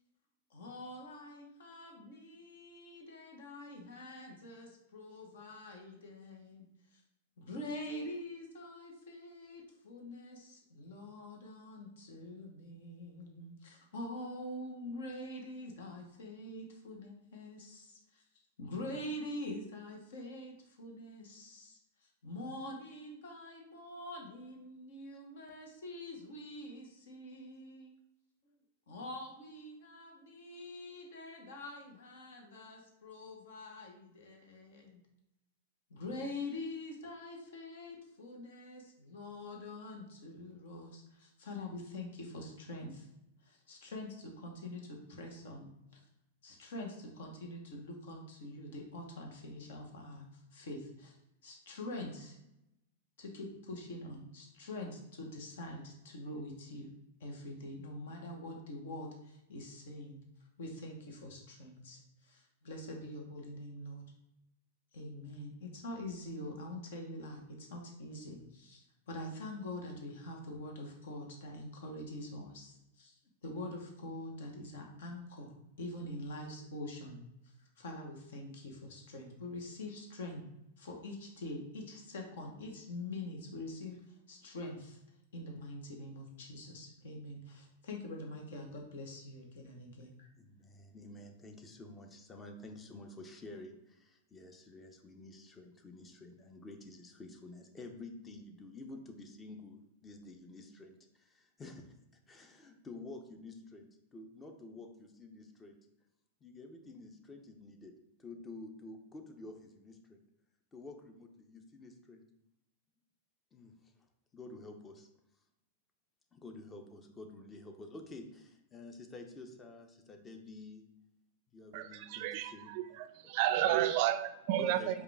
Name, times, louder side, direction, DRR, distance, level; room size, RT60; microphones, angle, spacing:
voice 1, 0.5-6.6 6.9-7.0 7.4-18.2 18.6-21.8 22.2-27.9 28.4-28.6 28.9-35.0 35.9-43.1 43.4-46.0 46.4-51.2 51.4-52.4 53.2-56.9 57.2-60.2 60.6-64.0 64.9-68.8 69.1-73.1 73.4-77.2 77.8-80.4 80.8-84.0 84.3-85.0 85.3-90.3, left 1 dB, 65° left, 1 dB, 1.0 m, -45 dB
voice 2, 90.3-101.9 102.3-105.8 106.4-107.9 108.2-110.2 110.7-112.2 113.5-114.1 114.3-115.1 116.3-120.8 121.5-122.7 123.2-123.8 124.5-125.0, left 2 dB, 20° left, 5 dB, 0.6 m, -50 dB
voice 3, 121.7-125.0, right 12 dB, 50° right, 11 dB, 0.3 m, -32 dB
4.7 x 2.3 x 3.4 m, 0.84 s
hypercardioid pair, 105°, 0 cm